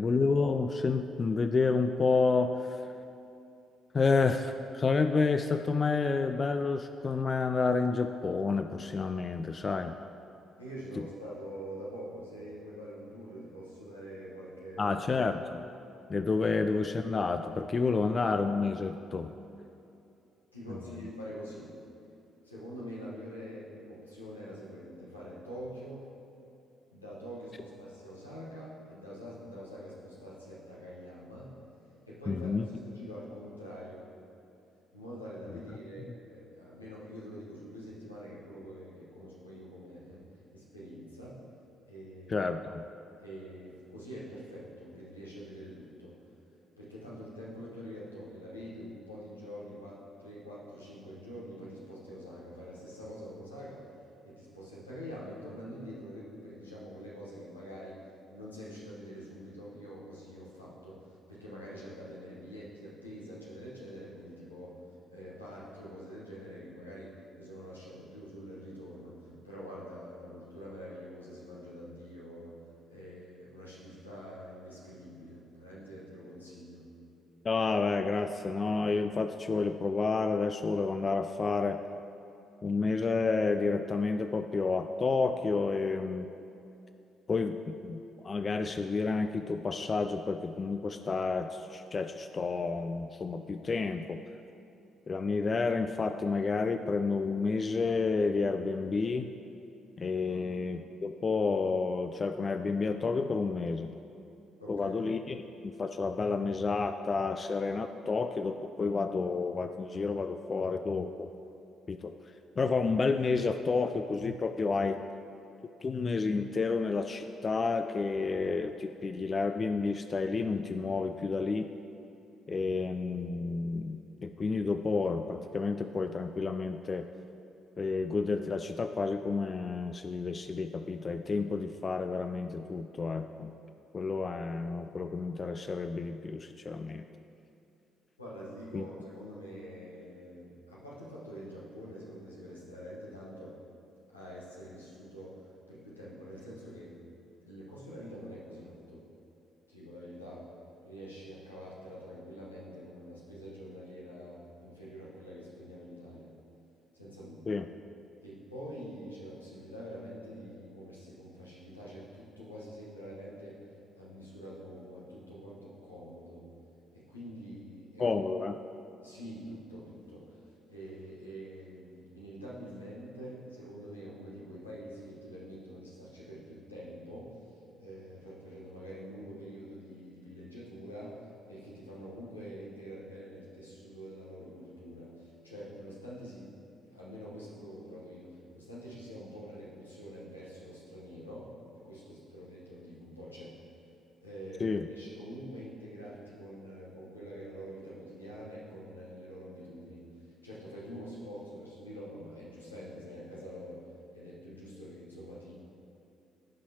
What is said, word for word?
Volevo sen- vedere un po'. Eh, sarebbe stato me bello secondo me andare in Giappone prossimamente, sai? Io ci sono Ti- stato da poco, se vuoi fare un tour ti posso dare Ah, qualche... certo. E dove, dove sei andato? Perché io volevo andare un mesetto. Ti consiglio di fare così. Secondo me la migliore opzione è la seguente, fare Tokyo, da Tokyo spostarsi a Osaka e da Osa- da Osaka spostarsi a Takayama e poi fare lo Mhm. stesso giro al contrario, in modo tale da vedere, eh, almeno io te lo dico su due settimane che è quello che, che conosco io come eh, esperienza, e, Certo. e così è perfetto perché ti riesci a vedere tutto. Perché tanto il tempo che tu arrivi a Tokyo la vedi un po' di giorni, tre, quattro, cinque giorni, poi ti sposti a Osaka, fai la stessa cosa con Osaka e ti sposti a Takayama e tornando indietro recuperi, diciamo, quelle cose che magari non sei riuscito a vedere subito. Io così ho fatto, perché magari c'è da tenere biglietti d'attesa, eccetera, eccetera, e quindi tipo eh, parchi o cose del genere che magari mi sono lasciato più sul ritorno. Però guarda, è una cultura meravigliosa, si mangia da Dio, è una civiltà indescrivibile, veramente te lo consiglio. Ah, beh, grazie. No, io infatti ci voglio provare. Adesso volevo andare a fare un mese direttamente proprio a Tokyo e mh, poi mh, magari seguire anche il tuo passaggio perché comunque sta, cioè, ci sto insomma più tempo. La mia idea era infatti magari prendo un mese di Airbnb e dopo cerco un Airbnb a Tokyo per un mese. Poi Ok? vado lì, mi faccio una bella mesata serena a Tokyo, dopo poi vado, vado in giro, vado fuori dopo, capito? Però fare un bel mese a Tokyo, così proprio hai tutto un mese intero nella città che ti pigli l'Airbnb, stai lì, non ti muovi più da lì e, e quindi dopo praticamente puoi tranquillamente eh, goderti la città quasi come se vivessi lì, capito? Hai tempo di fare veramente tutto, ecco. Quello è quello che mi interesserebbe di più, sinceramente. Guarda, ti dico, Quindi, secondo me, a parte il fatto che il Giappone, secondo me, si presta veramente tanto a essere vissuto per più tempo, nel senso che il costo della vita non è così alto, ti dico la verità, riesci a cavartela tranquillamente con una spesa giornaliera inferiore a quella che spendiamo in Italia, senza dubbio. sì, E poi c'è la possibilità veramente di muoversi con facilità, cioè tutto quasi sembra veramente a misura d'uomo, è tutto quanto comodo. E quindi è un... comodo, eh? Sì, tutto, tutto. E, e, inevitabilmente, secondo me, è uno di quei paesi che ti permettono di starci per più tempo, eh, fa- facendo magari un lungo periodo di, di villeggiatura e che ti fanno comunque integrare bene nel tessuto della loro cultura. Cioè, nonostante si, almeno questo è quello che ho trovato io, nonostante ci sia un po' una repulsione verso lo straniero, e questo te lo, e te lo dico un po' c'è, eh, Sì. riesci comunque a integrarti con, con quella che è la loro vita quotidiana e con eh, le loro abitudini. Certo, fai più uno sforzo verso di loro, ma è giustamente sei a casa loro ed è più giusto che insomma ti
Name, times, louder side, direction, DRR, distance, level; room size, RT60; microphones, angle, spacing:
voice 1, 0.0-2.9 3.9-10.0 11.0-11.1 14.8-15.7 16.1-19.3 20.7-20.8 32.3-32.7 42.3-42.8 77.4-81.8 82.6-86.3 87.3-94.2 95.1-99.3 100.0-103.9 104.7-111.3 111.9-112.1 112.6-115.0 115.8-121.7 122.5-127.1 127.8-133.5 133.9-137.0 138.7-138.9 157.5-157.7 168.0-168.5 194.6-194.9, left 4 dB, 35° left, 8 dB, 0.3 m, -30 dB
voice 2, 10.6-15.0 17.9-18.0 20.5-21.7 22.4-26.1 26.9-31.5 32.1-34.1 34.9-41.4 41.9-42.5 43.2-46.2 46.8-53.9 54.2-76.9 100.2-100.5 104.6-105.0 138.2-143.6 144.1-146.9 147.4-149.0 149.7-150.5 150.8-156.3 156.9-157.6 158.2-166.5 166.9-168.2 169.0-186.6 186.9-193.5 194.2-205.5, equal, 90° left, -6 dB, 1.2 m, -46 dB
15.0 x 5.6 x 2.9 m, 2.8 s
figure-of-eight pair, 45°, 0 cm